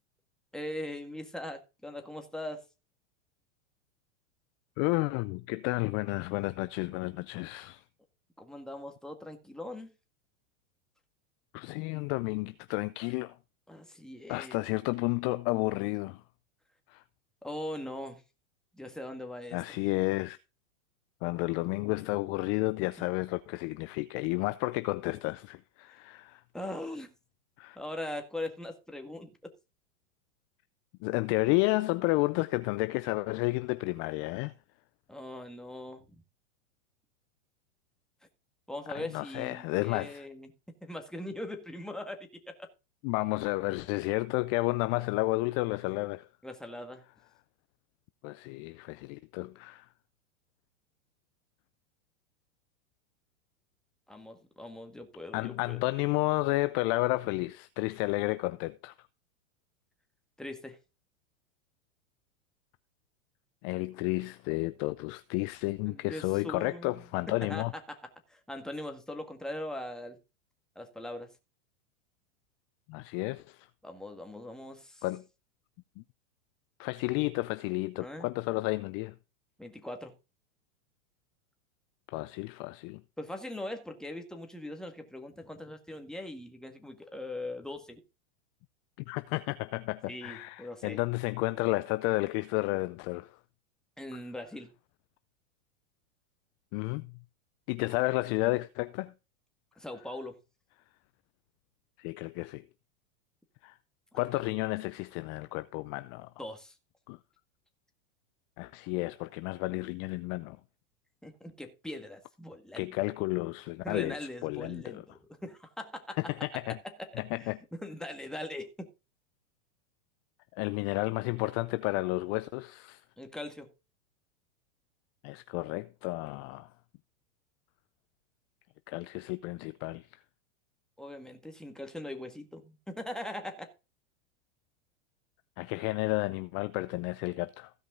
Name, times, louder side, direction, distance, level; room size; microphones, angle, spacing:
voice 1, 0.5-2.6 8.4-9.9 13.7-14.6 17.4-18.2 18.7-19.6 26.5-27.1 27.8-29.5 35.1-36.0 38.7-40.5 40.8-42.7 46.4-47.0 54.1-55.8 60.4-60.8 65.9-68.0 68.3-70.2 70.8-71.3 73.8-75.0 78.0-78.3 79.6-80.1 83.2-88.0 90.1-91.0 94.0-94.7 99.8-100.4 104.1-104.5 106.4-106.7 111.2-113.0 113.8-116.2 116.7-117.1 117.4-118.9 123.2-123.7 131.0-133.7, left 1 dB, ahead, 1.7 m, -41 dB
voice 2, 4.8-7.8 11.5-13.3 14.3-16.2 16.9-17.0 19.5-20.4 21.2-26.4 27.6-27.8 31.0-34.5 38.9-40.2 43.0-46.3 48.2-49.9 55.3-58.9 63.6-67.7 72.9-73.7 75.0-75.2 76.0-76.1 76.8-79.1 82.1-83.0 89.1-93.4 96.7-97.1 97.7-99.1 102.0-102.6 103.6-103.8 104.1-106.3 107.1-107.2 108.6-110.6 112.8-115.0 116.2-116.8 117.2-117.6 120.5-123.0 125.2-126.7 128.9-130.1 135.6-137.7, left 21 dB, 35° left, 0.5 m, -31 dB
16.0 x 5.4 x 3.8 m
hypercardioid pair, 110°, 39 cm